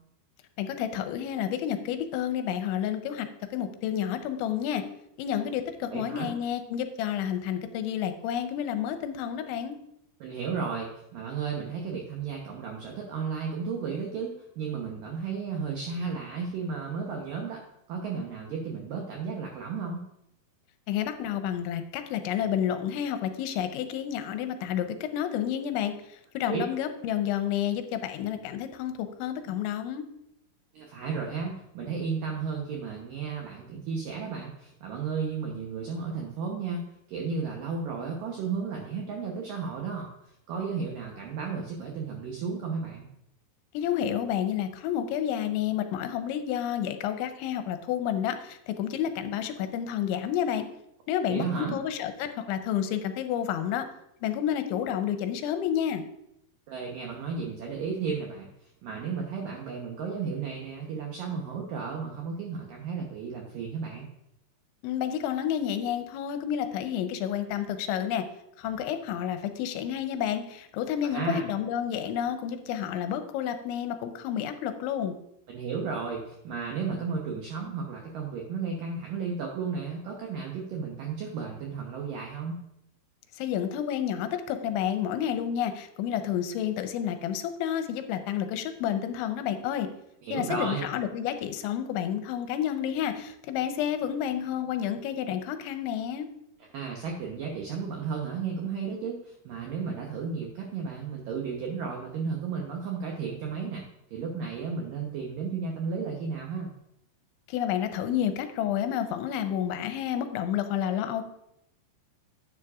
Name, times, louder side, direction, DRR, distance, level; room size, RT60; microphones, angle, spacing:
voice 1, 0.6-4.8 5.2-9.8 20.9-30.0 43.7-50.7 51.1-53.9 54.2-56.1 64.8-68.3 68.6-75.2 83.4-89.9 90.3-96.3 107.5-111.2, left 9 dB, 85° left, 8 dB, 3.1 m, -30 dB
voice 2, 5.9-6.3 10.2-17.6 17.9-20.0 26.5-26.6 30.7-40.1 40.5-43.1 51.3-51.8 56.7-64.1 71.0-71.5 75.5-82.6 90.2-90.9 96.7-103.8 104.1-106.7, right 5 dB, 80° right, 0 dB, 1.9 m, -33 dB
10.5 x 9.6 x 2.4 m, 0.79 s
omnidirectional pair, 5.3 m